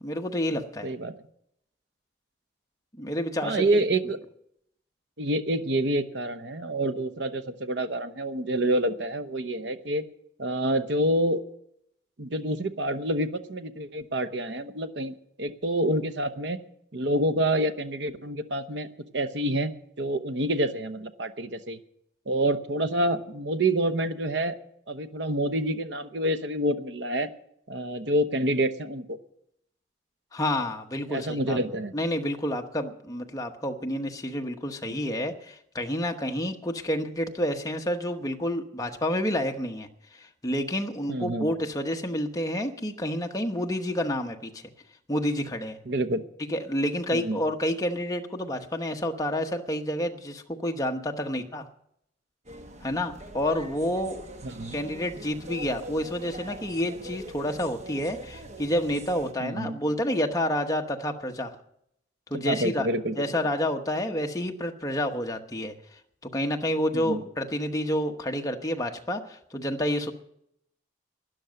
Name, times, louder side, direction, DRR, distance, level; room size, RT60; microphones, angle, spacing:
voice 1, 0.0-0.9 2.9-3.6 30.3-31.6 31.9-44.6 45.1-45.8 46.5-51.6 52.8-54.2 54.7-61.6 62.3-62.9 63.2-66.0 66.3-70.1, left 1 dB, 20° left, 3 dB, 1.0 m, -29 dB
voice 2, 0.8-1.2 3.4-4.2 5.2-10.0 10.4-11.4 12.2-16.6 16.9-18.9 19.1-19.7 20.0-21.8 22.3-24.6 24.9-27.3 27.7-29.2 31.1-31.9 34.8-35.0 41.1-41.5 45.9-46.3 47.1-47.4 54.4-54.8 59.4-59.8 62.3-63.1 66.9-67.2, right 1 dB, 70° right, 11 dB, 0.9 m, -27 dB
sound 1, 52.4-59.3, right 1 dB, 35° right, 1.1 m, -43 dB
12.5 x 10.5 x 7.7 m, 0.74 s
head